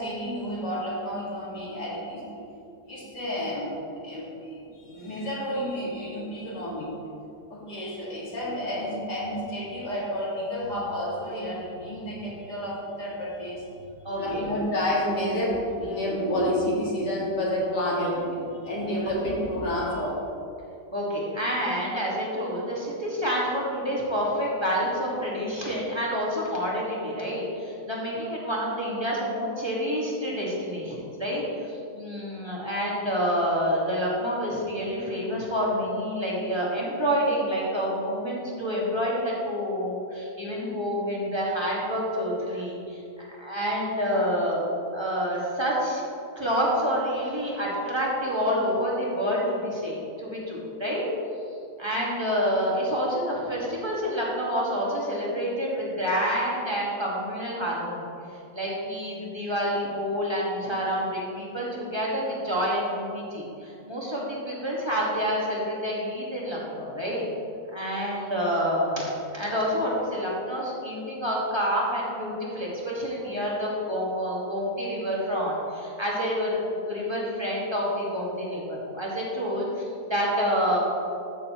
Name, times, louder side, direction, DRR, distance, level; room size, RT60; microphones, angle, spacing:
voice 1, 0.0-2.5 2.9-6.9 7.5-13.6 14.1-18.3 18.6-20.1, equal, 80° left, -7 dB, 2.7 m, -30 dB
voice 2, 14.0-14.4 17.9-18.1 20.9-44.7 44.9-46.0 46.3-51.0 51.8-58.1 58.5-67.3 67.7-69.0 69.3-76.6 76.8-80.8, equal, 15° right, -5 dB, 1.7 m, -28 dB
14.0 x 6.6 x 3.0 m, 2.7 s
omnidirectional pair, 1.8 m